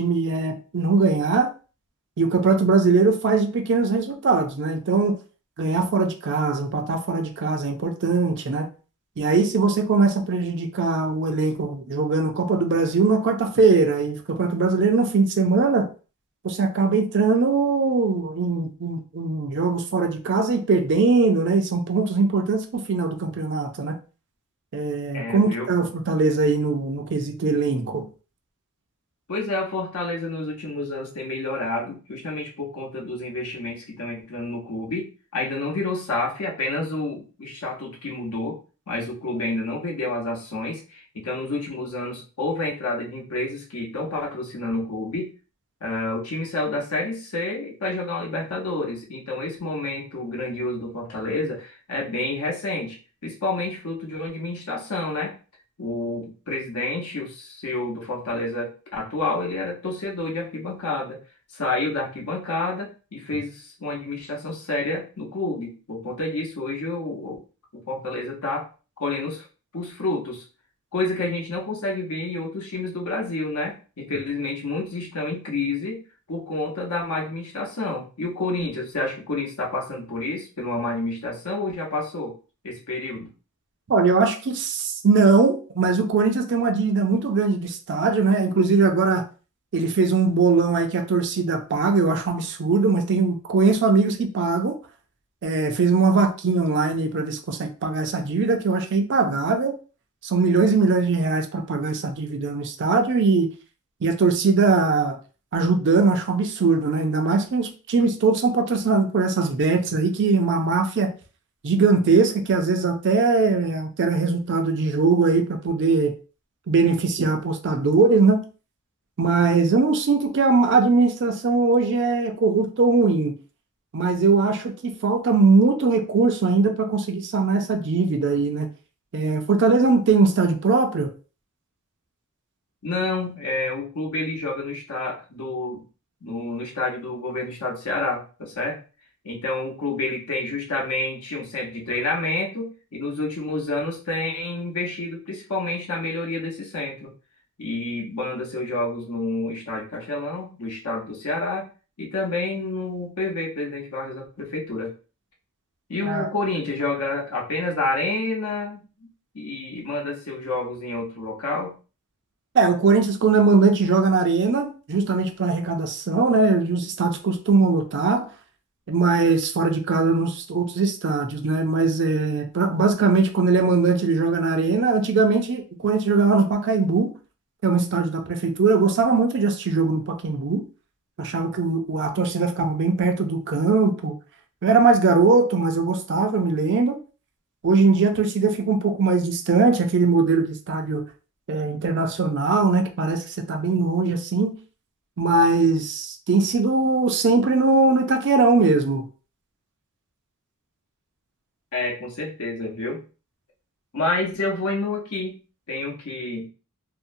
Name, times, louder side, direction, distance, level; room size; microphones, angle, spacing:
voice 1, 0.0-1.5 2.2-5.2 5.6-8.7 9.2-15.9 16.4-24.0 24.7-28.1 83.9-89.2 89.7-94.8 95.4-99.8 100.2-103.5 104.0-105.2 105.5-111.1 111.6-116.1 116.7-118.4 119.2-123.3 123.9-128.7 129.1-131.1 156.0-156.3 162.5-168.3 168.9-177.1 177.6-180.6 181.2-184.1 184.6-187.0 187.6-191.0 191.5-194.6 195.2-199.1, right 4 dB, 55° right, 0.4 m, -21 dB
voice 2, 25.1-25.7 29.3-38.6 38.9-45.3 45.8-53.0 53.2-55.4 55.8-61.2 61.5-67.4 67.9-68.7 69.0-69.5 69.7-70.4 70.9-76.0 76.3-82.3 82.6-83.3 132.8-135.8 136.2-138.8 139.2-147.1 147.6-151.7 152.0-154.9 155.9-158.8 159.3-161.8 201.7-203.0 203.9-205.4 205.7-206.5, left 2 dB, 80° left, 0.9 m, -29 dB
2.6 x 2.0 x 2.6 m
head